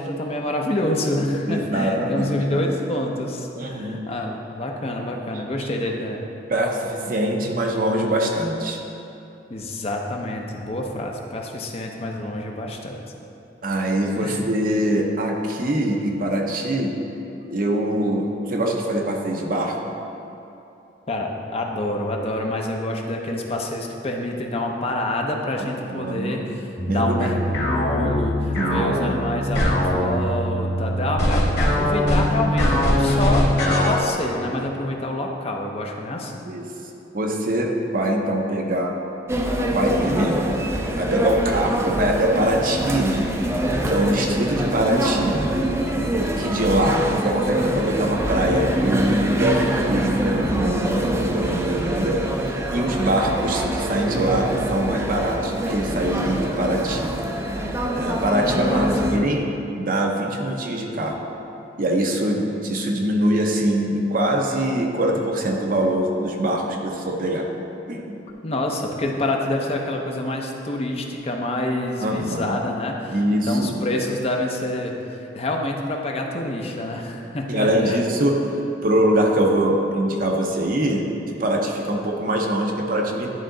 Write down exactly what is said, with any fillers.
também é maravilhoso, né? Temos os dois pontos. Uhum. Ah, bacana, bacana. Gostei da ideia. Pé o suficiente, mas longe bastante. Exatamente, boa frase. Pé o suficiente, mas longe bastante. Aí você, aqui em Paraty, eu, você gosta de fazer passeio de barco? Cara, adoro, adoro, mas eu gosto daqueles passeios que permitem dar uma parada pra gente poder dar um mergulho, ver os animais à volta, dar, aproveitar realmente não só o passeio, né, mas aproveitar o local. Eu gosto bem assim. Isso. Você vai então pegar, vai primeiro, vai pegar o carro, vai até Paraty, que é o distrito de Paraty, que de lá você consegue pegar uma praia. E os barcos que saem de lá são mais baratos do que eles saem de Paraty. A Paraty vai para Maracanã, dá vinte minutinhos de carro. E aí isso, isso diminui assim quase quarenta por cento do valor dos barcos que você for pegar. Nossa, porque Paraty deve ser aquela coisa mais turística, mais uhum. visada, né? Isso. Então os preços devem ser realmente para pegar turista, né? E além disso, para o lugar que eu vou indicar você ir, de Paraty fica um pouco mais longe que Paraty.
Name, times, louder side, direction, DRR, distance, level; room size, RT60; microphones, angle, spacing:
voice 1, 0.0-6.2 9.5-13.0 14.2-14.4 21.1-36.4 58.7-58.9 59.1-59.3 68.4-73.2 73.5-78.0, left 1 dB, 35° left, 1 dB, 0.6 m, -27 dB
voice 2, 1.5-2.3 3.6-4.0 5.3-5.4 6.5-8.8 13.6-16.9 17.5-19.8 25.9-26.4 26.9-27.4 28.5-29.1 31.6-31.8 36.4-36.7 37.1-39.0 39.7-40.5 41.0-43.3 43.9-45.4 46.4-57.1 58.0-61.2 61.8-67.5 67.9-68.2 72.0-72.6 73.1-73.8 77.5-78.4 78.8-83.3, right 1 dB, 50° right, 1 dB, 0.7 m, -23 dB
sound 1, 26.8-34.0, left 1 dB, 80° left, 1.5 m, -21 dB
sound 2, 39.3-59.2, right 1 dB, 15° right, 0.4 m, -25 dB
10.5 x 3.8 x 3.8 m, 2.9 s
head